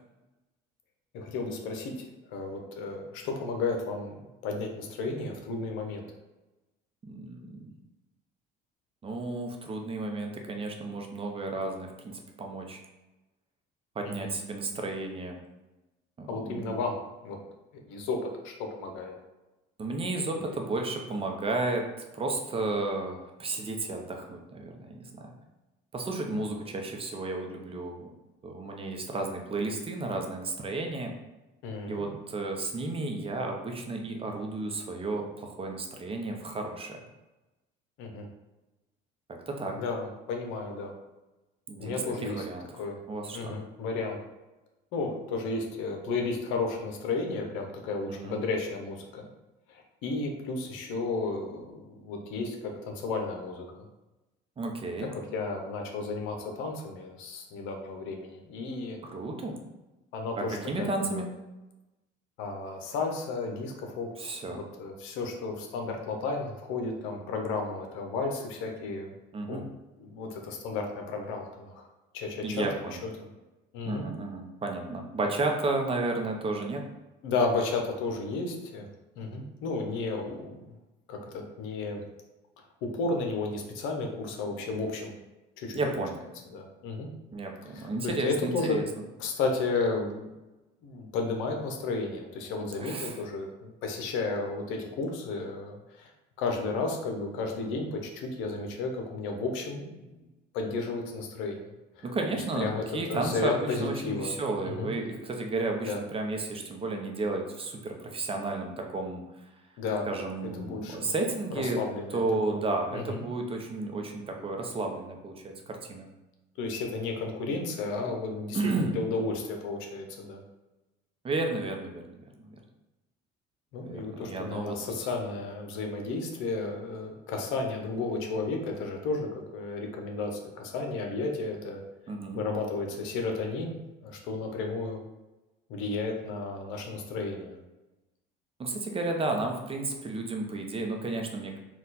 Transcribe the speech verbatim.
Я хотел бы спросить, а, вот, э, что помогает вам поднять настроение в трудные моменты? М, ну, в трудные моменты, конечно, может многое разное, в принципе, помочь поднять Мгм. себе настроение. А вот именно Ам, вам, вот из опыта, что помогает? но мне из опыта больше помогает просто посидеть и отдохнуть, наверное, я не знаю. Послушать музыку чаще всего я вот люблю. У меня есть разные плейлисты на разное настроение. И М. вот, э, с ними я обычно и орудую свое плохое настроение в хорошее. Мгм. Как-то так. Да, понимаю, да. У Один меня из тоже таких есть вариантов. такой, У вас что? мгм, вариант. Ну, тоже есть, э, плейлист "Хорошее настроение", прям такая очень Мгм. бодрящая музыка. И плюс еще, вот есть как танцевальная музыка. Так Окей, как я начал заниматься танцами с недавнего времени, и круто. она А тоже какими такая как танцами? бы, а, сальса, диско-фокус, Все. вот, все, что в стандарт латайн входит там в программу. Это вальсы всякие. Ну, вот эта стандартная программа там их ча-ча-ча Я там понял. еще там. Мгм, Мгм. мгм. Понятно. Бачата, наверное, тоже нет? Да, бачата тоже есть. э, Мгм. Ну, не у как это, не упор на него, не специальный курс, а вообще в общем чуть-чуть Я понял. объясняется, да. Мгм. Я понял. То есть Интересно, это тоже, интересно. кстати, м, поднимает настроение. То есть я вот заметил тоже, посещая вот эти курсы, э, каждый раз, как бы каждый день по чуть-чуть я замечаю, как у меня в общем поддерживается настроение. Ну, конечно, Прям такие этот э, танцы заряд обычно очень позитива. веселые. Мгм. Вы их, кстати говоря, обычно Да, прям, если уж тем более не делать в суперпрофессиональном таком, да, это скажем, больше сеттинге, расслабленное то такое. да, это Мгм. будет очень очень такое расслабленная получается картина. То есть это не конкуренция, а вот действительно для удовольствия получается, да. Верно верно верно верно верно Ну и вот верно. то, И что оно именно вот социальное взаимодействие, э, касание другого человека, это же тоже как э, рекомендация. Касание, объятие, это Мгм. вырабатывается серотонин, а что напрямую влияет на наше настроение. Ну, кстати говоря, да, нам, в принципе, людям, по идее, ну, конечно, мне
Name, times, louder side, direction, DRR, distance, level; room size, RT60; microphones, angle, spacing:
voice 1, 1.1-6.0 14.0-14.3 16.3-16.9 17.2-17.4 17.7-18.5 18.8-19.1 20.5-20.6 26.3-26.4 31.6-32.1 38.0-38.3 39.7-40.9 41.8-42.4 42.7-43.0 43.3-44.2 44.9-49.3 49.7-53.7 55.0-59.0 60.1-61.2 62.4-69.1 69.5-69.6 70.0-71.9 72.1-73.1 73.7-74.0 77.2-78.9 79.2-80.7 81.1-82.0 82.8-85.1 85.6-86.0 86.5-87.1 87.7-88.8 89.2-90.3 90.8-96.1 96.4-100.2 100.5-101.7 102.0-102.1 102.5-102.8 103.1-104.3 104.6-104.9 105.8-106.0 109.8-110.1 110.6-111.1 111.6-112.2 112.5-112.7 112.9-113.2 116.6-120.4 123.7-131.8 132.3-135.0 135.7-137.6, left 3 dB, 75° left, 3 dB, 0.9 m, -33 dB
voice 2, 7.0-7.7 9.0-12.8 14.0-15.4 16.2-16.8 19.8-21.9 22.1-25.3 25.9-28.1 28.4-31.1 31.9-37.0 39.3-39.8 41.7-42.7 43.1-43.5 48.1-48.4 54.6-55.1 59.0-59.5 60.4-61.3 64.2-64.6 69.3-69.6 72.4-73.0 73.8-76.8 85.7-86.2 87.3-88.8 92.8-93.2 102.0-109.4 110.1-111.8 112.1-116.1 118.5-119.0 121.2-122.2 123.8-125.1 132.1-132.4 138.6-141.6, right 2 dB, 30° right, 2 dB, 0.7 m, -33 dB
4.4 x 2.4 x 4.1 m, 1.0 s
supercardioid pair, 100°, 20 cm